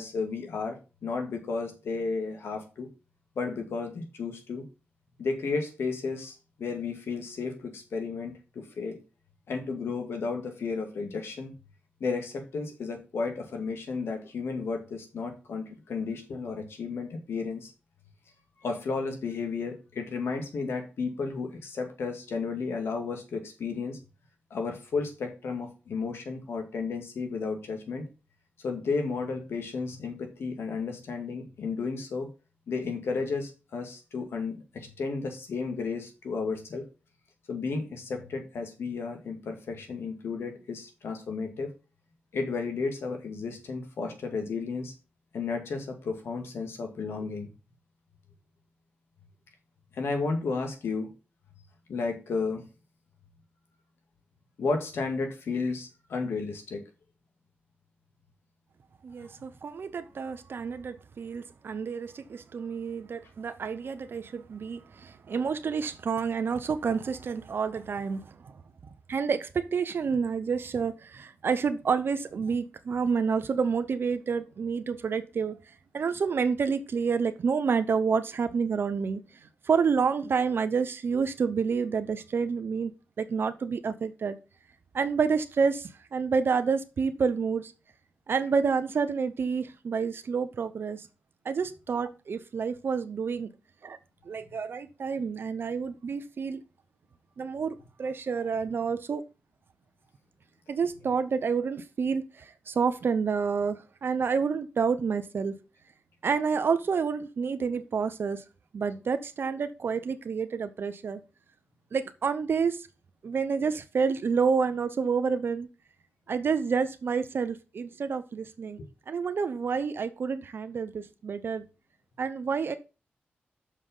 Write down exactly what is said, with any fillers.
So we are not because they have to, but because they choose to. They create spaces where we feel safe to experiment, to fail, and to grow without the fear of rejection. Their acceptance is a quiet affirmation that human worth is not con- conditional or achievement, appearance, or flawless behavior. It reminds me that people who accept us generally allow us to experience our full spectrum of emotion or tendency without judgment. So they model patience, empathy, and understanding. In doing so, they encourage us us to un- extend the same grace to ourselves. So being accepted as we are, imperfection included, is transformative. It validates our existence, fosters resilience, and nurtures a profound sense of belonging. And I want to ask you, like, uh, what standard feels unrealistic? Yes, so for me, that the standard that feels unrealistic is to me that the idea that I should be emotionally strong and also consistent all the time, and the expectation I just uh, I should always be calm and also the motivated me to productive and also mentally clear, like no matter what's happening around me. For a long time, I just used to believe that the strength mean like not to be affected, and by the stress and by the others people moods and by the uncertainty by slow progress. I just thought if life was doing like a right time and I would be feel the more pressure, and also I just thought that I wouldn't feel soft and uh, and I wouldn't doubt myself, and I also I wouldn't need any pauses. But that standard quietly created a pressure. Like on days when I just felt low and also overwhelmed, I just judged myself instead of listening, and I wonder why I couldn't handle this better, and why I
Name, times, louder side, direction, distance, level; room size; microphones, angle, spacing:
voice 1, 0.0-2.9 3.4-4.7 5.2-9.0 9.5-11.5 12.0-17.7 18.6-24.0 24.5-28.1 28.6-32.3 32.7-36.8 37.5-41.7 42.3-44.9 45.3-47.5 49.9-51.1 51.9-52.6 54.6-56.8, left 4 dB, 85° left, 2.2 m, -33 dB
voice 2, 59.0-68.5 69.1-75.6 75.9-79.2 79.6-82.9 83.2-84.4 84.9-87.7 88.3-91.1 91.4-93.5 93.8-94.0 94.3-96.6 97.4-99.2 100.7-105.6 106.2-108.4 108.7-111.2 111.9-112.9 113.2-115.7 116.3-118.8 119.1-121.6 122.2-122.8, right 5 dB, 65° right, 0.7 m, -29 dB
6.4 x 5.6 x 5.4 m
cardioid pair, 65°, 4 cm